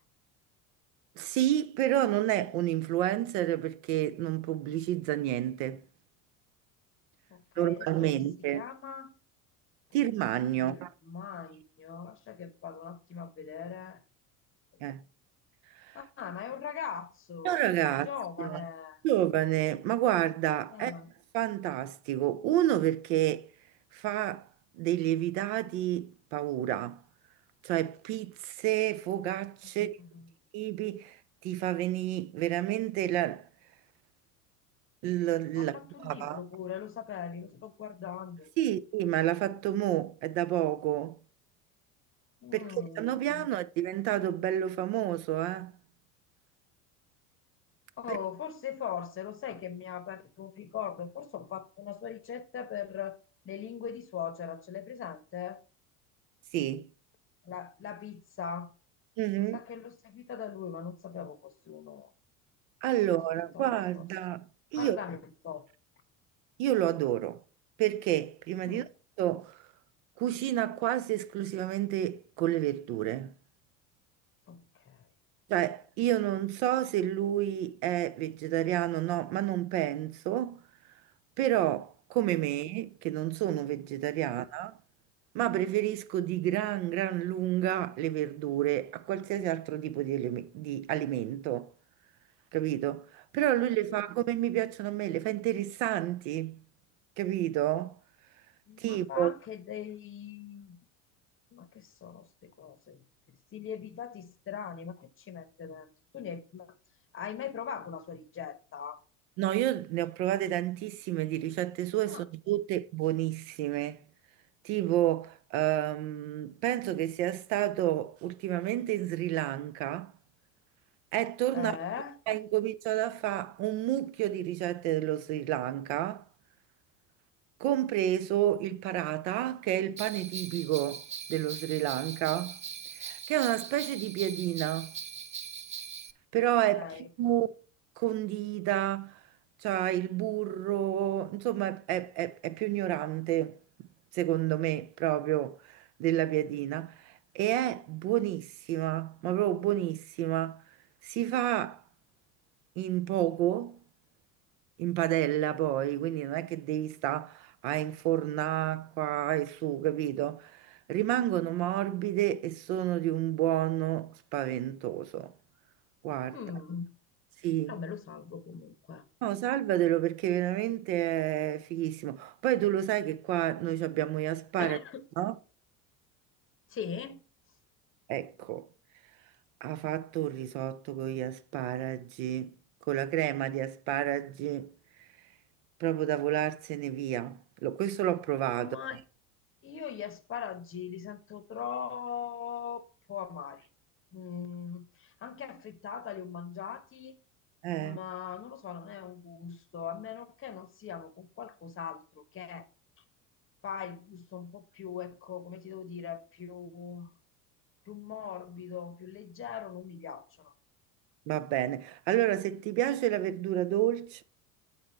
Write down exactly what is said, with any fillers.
Sì, però non è un influencer perché non pubblicizza niente, Ok, come si normalmente. chiama? Tirmagno, Tirmagno, lascia che vado un attimo a vedere. eh. Ah, ma è un È un ragazzo, ragazzo giovane. giovane, ma guarda, è Ah, fantastico. Uno perché fa dei lievitati paura, cioè pizze, focacce, di tutti mm, i tipi, ti fa venire veramente la, la, ha la fatto un bava. libro pure, lo sapevi, lo sto guardando. Sì, sì, ma l'ha fatto mo', è da poco, perché piano Mm. piano è diventato bello famoso, eh? Per- Oh, forse, forse, lo sai che mi ha aperto un ricordo, forse ho fatto una sua ricetta per le lingue di suocera, ce l'hai presente? Sì. La, la pizza. Mi sa Mhm. che l'ho seguita da lui, ma non sapevo fosse uno così Allora, famoso. guarda, io Parlami un po'. Io lo adoro perché prima di Mm. tutto cucina quasi esclusivamente con le verdure. Ok. Cioè, io non so se lui è vegetariano o no, ma non penso, però come me, che non sono vegetariana, ma preferisco di gran gran lunga le verdure a qualsiasi altro tipo di, eleme- di alimento, capito? Però lui le fa come mi piacciono a me, le fa interessanti, capito? Ma fa Tipo, anche dei... Ma che sono queste cose? Questi lievitati strani, ma che ci mette dentro? Tu ne hai... ma hai mai provato una sua ricetta? no, io ne ho provate tantissime di ricette sue, sono Ah, tutte buonissime. Tipo, ehm, penso che sia stato ultimamente in Sri Lanka, è tornato, eh? ha incominciato a fare un mucchio di ricette dello Sri Lanka, compreso il paratha, che è il pane tipico dello Sri Lanka, che è una specie di piadina, però è Ok. più condita, c'ha il burro, insomma è, è- è più ignorante, secondo me, proprio della piadina. E è buonissima, ma proprio buonissima. Si fa in poco, in padella poi, quindi non è che devi stare a infornare qua e su, capito? Rimangono morbide e sono di un buono spaventoso. Guarda, Mm. No, sì. me lo salvo comunque. No, salvatelo perché veramente è fighissimo. Poi tu lo sai che qua noi ci abbiamo gli asparagi, no? Sì? Ecco, ha fatto un risotto con gli asparagi, con la crema di asparagi, proprio da volarsene via. Lo- questo l'ho provato. Ma io gli asparagi li sento troppo amari. Mm, anche affettata li ho mangiati, Eh, ma non lo so, non è un gusto, a meno che non siano con qualcos'altro che fa il gusto un po' più, ecco, come ti devo dire, più, più morbido, più leggero, non mi piacciono. va bene. Allora, se ti piace la verdura dolce,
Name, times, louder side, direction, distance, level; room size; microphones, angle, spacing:
voice 1, 1.2-5.8 7.6-8.6 9.9-10.9 14.8-15.0 15.9-16.0 17.4-18.1 18.4-18.6 19.0-20.9 21.3-23.5 23.9-24.5 24.8-27.0 27.6-30.0 30.5-31.2 31.4-33.4 35.0-36.4 38.6-41.2 42.5-42.7 43.0-45.7 48.1-48.2 56.5-56.9 59.2-59.6 62.8-64.4 64.7-65.0 66.6-67.4 67.8-68.8 69.2-69.6 70.2-73.3 75.5-80.6 81.4-84.7 85.3-91.7 92.5-96.6 97.2-97.9 98.8-99.3 109.4-114.0 114.6-120.1 121.1-121.7 122.3-126.2 127.6-131.0 131.3-132.5 133.0-134.9 136.3-137.5 138.0-139.2 139.6-143.6 144.1-150.6 151.0-151.8 152.8-153.8 154.8-165.3 166.0-166.4 167.4-167.7 169.2-174.8 175.2-175.4 178.1-178.7 179.6-182.5 182.9-184.7 185.8-188.8 197.6-198.0 211.3-214.2, right 13 dB, 55° right, 0.7 m, -30 dB
voice 2, 7.3-9.1 10.6-14.0 14.7-14.8 15.9-19.0 20.7-21.1 29.6-30.3 35.5-38.5 42.4-43.5 48.0-53.2 53.4-55.6 57.4-58.7 59.4-62.1 63.4-63.6 63.9-64.0 64.7-65.2 65.4-65.7 68.6-68.9 74.5-75.1 84.2-84.4 93.9-94.0 98.7-100.8 101.5-103.0 103.5-106.7 107.1-109.0 112.1-112.2 121.5-122.2 136.7-137.1 166.3-166.9 167.7-169.0 174.6-175.0 176.7-177.2 188.6-189.0 189.6-193.7 194.1-197.2 197.8-202.7 203.6-207.1 207.9-210.5, left 8 dB, 30° left, 0.9 m, -40 dB
Bell, 130.0-136.1, right 7 dB, 15° right, 0.3 m, -41 dB
8.7 x 4.1 x 4.2 m
hypercardioid pair, 75°, 44 cm